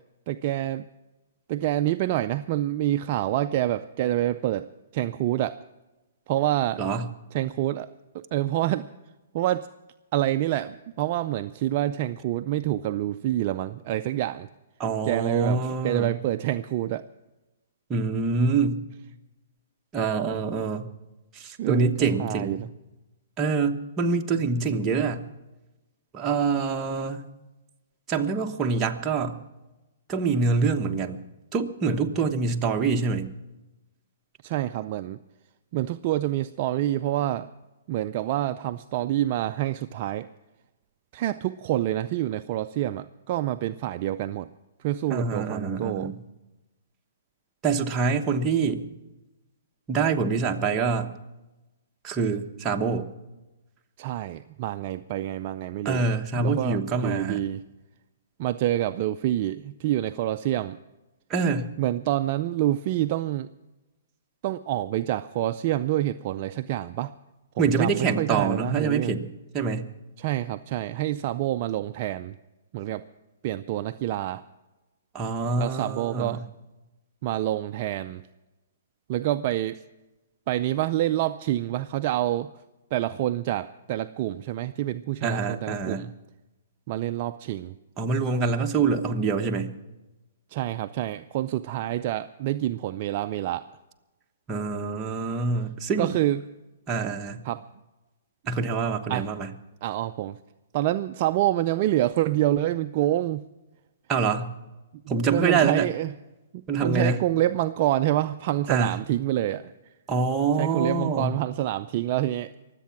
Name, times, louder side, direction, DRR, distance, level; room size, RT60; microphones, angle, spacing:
voice 1, 0.3-0.9 1.5-5.6 6.3-6.8 7.3-7.9 8.1-8.9 9.3-9.7 10.1-14.5 15.0-17.0 21.6-22.7 34.4-35.2 35.7-37.5 37.9-40.3 41.1-44.5 44.8-46.1 54.0-56.1 56.3-57.6 58.4-60.8 61.8-63.5 64.4-67.1 67.6-69.2 70.2-72.3 72.7-73.0 73.4-74.4 75.6-76.4 77.2-78.2 79.1-79.8 80.5-82.5 82.9-86.1 86.9-87.7 90.5-93.7 96.0-96.4 97.4-97.6 99.1-99.3 99.8-100.4 100.7-103.4 105.3-106.1 106.8-109.7 110.6-112.5, right 14 dB, 40° right, 10 dB, 0.4 m, -27 dB
voice 2, 6.8-7.1 14.8-16.2 17.9-18.8 19.9-20.9 21.3-22.7 23.4-25.3 26.1-27.2 28.1-29.4 30.1-31.2 31.5-33.3 45.1-46.2 47.6-48.8 49.9-51.1 52.0-53.1 55.8-57.4 61.3-61.7 67.6-69.3 69.5-69.9 75.1-76.5 85.2-86.1 88.0-89.7 94.5-96.1 96.9-97.4 98.5-99.5 104.1-104.5 105.1-105.9 106.7-107.2 108.7-109.0 110.1-111.4, right 4 dB, 20° right, 2 dB, 1.2 m, -25 dB
23.0 x 8.4 x 5.9 m, 1.1 s
hypercardioid pair, 145°, 0 cm